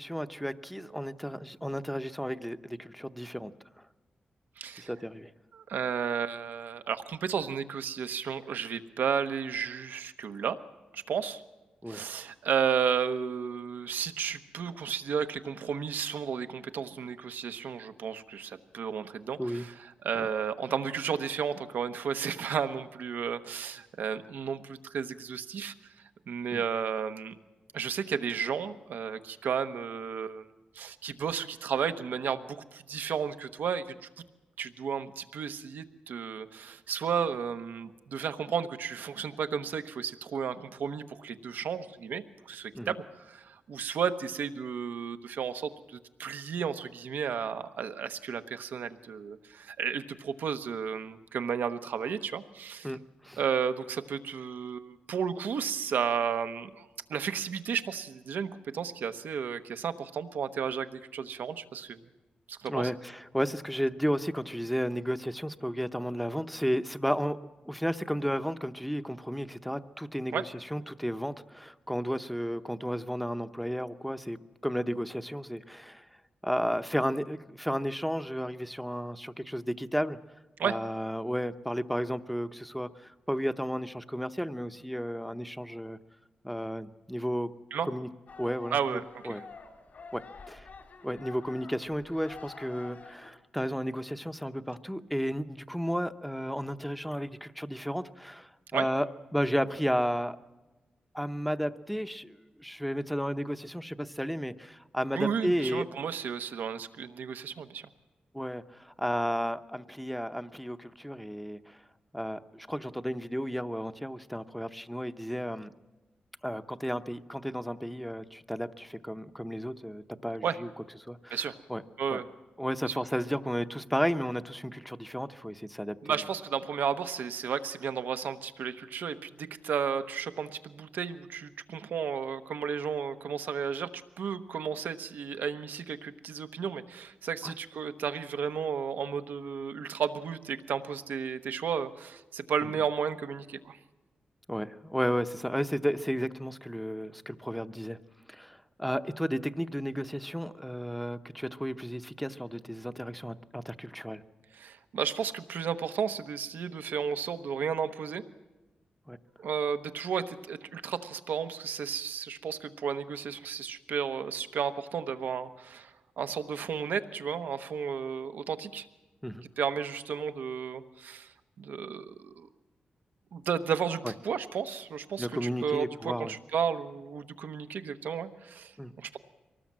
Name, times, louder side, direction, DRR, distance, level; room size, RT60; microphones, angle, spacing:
voice 1, 0.0-3.5 4.8-5.3 11.8-12.1 19.4-19.7 20.1-20.3 26.5-26.6 42.7-42.9 52.8-53.4 62.7-67.4 67.7-74.4 74.6-76.1 76.4-80.2 80.6-86.0 86.4-87.5 87.8-88.1 88.4-89.4 90.1-90.7 91.0-99.1 99.3-100.4 101.1-105.9 108.3-111.8 112.1-115.7 116.4-120.7 121.1-121.8 122.1-122.2 122.6-126.2 137.4-137.5 142.6-142.7 144.5-148.0 148.3-154.2 159.1-159.2 169.2-169.4 174.0-174.1 175.2-176.4 178.8-178.9, equal, ahead, 10 dB, 0.8 m, -33 dB
voice 2, 4.6-4.9 5.5-10.6 10.9-11.4 11.9-25.7 26.3-27.4 27.7-30.4 30.7-34.1 34.6-52.9 53.4-62.0 62.5-62.9 70.3-70.4 80.6-80.8 87.7-87.9 88.7-89.0 98.7-98.9 105.1-107.9 120.4-120.6 121.3-121.5 122.0-122.3 122.8-123.0 126.0-133.9 134.2-143.8 154.5-158.2 159.4-165.9 166.2-168.9 169.6-171.3 171.6-172.5 173.3-178.7 179.0-179.2, right 7 dB, 90° right, 9 dB, 1.0 m, -33 dB
sound 1, 88.3-93.3, left 4 dB, 65° left, 3.4 m, -49 dB
24.0 x 19.0 x 7.5 m, 1.2 s
cardioid pair, 80°, 3 cm